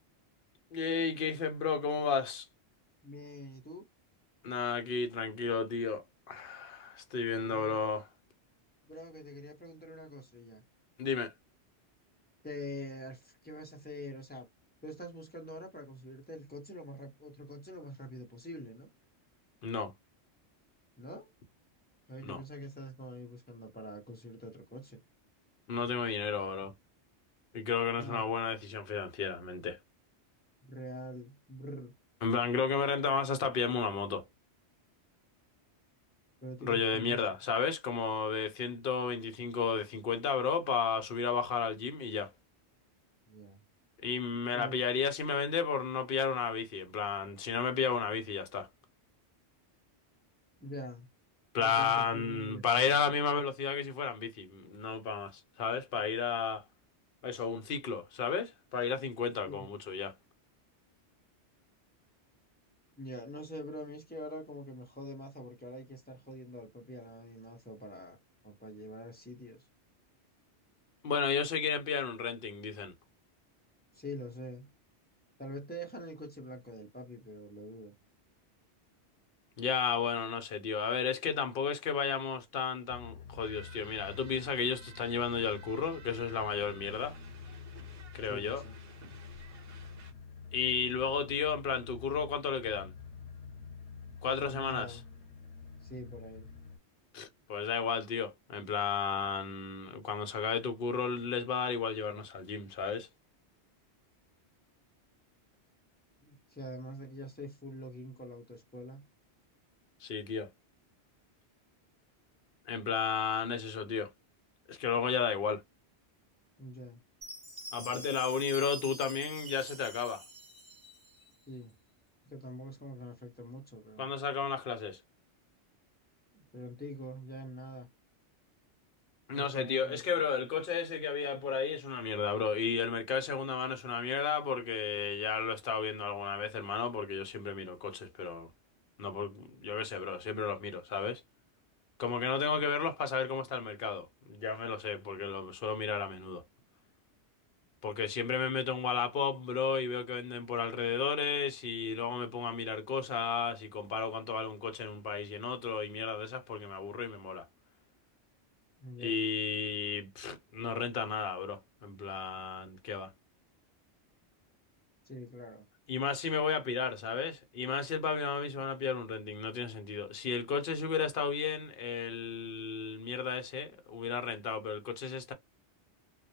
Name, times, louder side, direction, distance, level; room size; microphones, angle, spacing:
voice 1, 0.7-2.5 4.4-8.1 11.0-11.3 19.6-19.9 22.2-22.4 25.7-26.7 27.5-29.8 32.2-34.3 36.6-42.3 44.0-48.7 51.5-56.6 57.2-60.1 71.0-72.9 79.6-87.2 88.1-88.6 90.5-92.9 94.2-95.0 97.1-103.1 110.0-110.5 112.7-114.1 114.7-115.6 117.7-120.2 124.0-125.0 129.3-138.5 139.0-141.2 142.0-146.4 147.8-157.4 159.0-163.1 165.9-175.3, left 6 dB, 60° left, 0.7 m, -33 dB
voice 2, 3.0-3.9 7.4-7.8 8.8-10.6 12.4-14.5 14.8-18.9 21.0-21.3 22.1-25.0 28.0-28.2 30.7-31.9 36.4-37.2 43.3-43.6 44.5-44.7 50.6-51.1 51.6-53.1 59.4-59.7 63.0-68.2 68.4-69.6 73.9-74.7 75.4-77.9 88.3-88.8 94.5-95.0 95.8-96.5 106.2-109.0 116.6-117.0 121.5-121.7 122.3-124.1 126.3-127.9 129.3-130.1 158.8-159.2 165.1-165.6, equal, 10° left, 0.5 m, -45 dB
sound 1, 82.9-96.8, left 5 dB, 85° left, 1.0 m, -48 dB
Grallers matinades, 83.4-90.1, right 5 dB, 60° right, 1.0 m, -55 dB
Chime, 117.2-121.3, right 1 dB, 20° right, 0.7 m, -47 dB
2.2 x 2.0 x 2.7 m
omnidirectional pair, 1.2 m